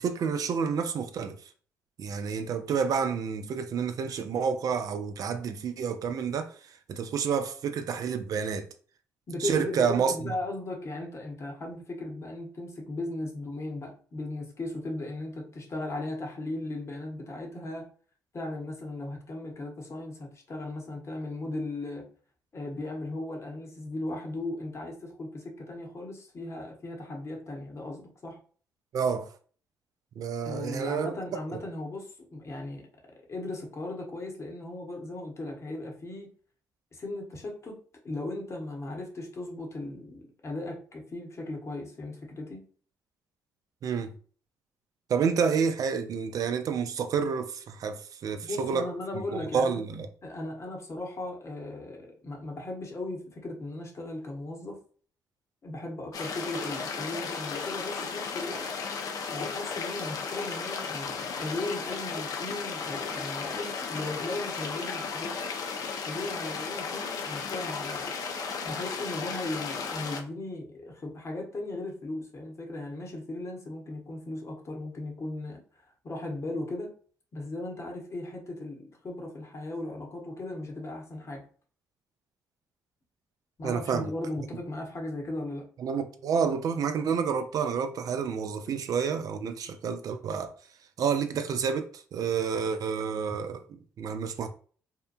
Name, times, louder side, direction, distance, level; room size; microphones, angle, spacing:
voice 1, 0.0-1.4 2.0-6.5 6.9-8.7 9.4-10.1 28.9-29.3 30.2-31.2 31.5-31.6 43.8-44.1 45.1-48.9 49.1-49.2 49.5-50.1 83.6-84.1 85.8-90.5 91.0-94.5, right 6 dB, 60° right, 0.3 m, -29 dB
voice 2, 9.3-17.9 18.3-22.1 22.5-28.4 30.4-32.9 33.1-36.3 36.9-37.8 38.0-42.7 48.4-49.8 50.2-54.8 55.6-58.7 59.3-65.5 66.0-68.1 68.6-75.6 76.0-76.9 77.3-81.4 83.6-85.7, left 2 dB, 40° left, 0.9 m, -37 dB
sound 1, 56.1-70.2, left 5 dB, 60° left, 0.5 m, -35 dB
2.8 x 2.1 x 2.5 m
supercardioid pair, 55°, 7 cm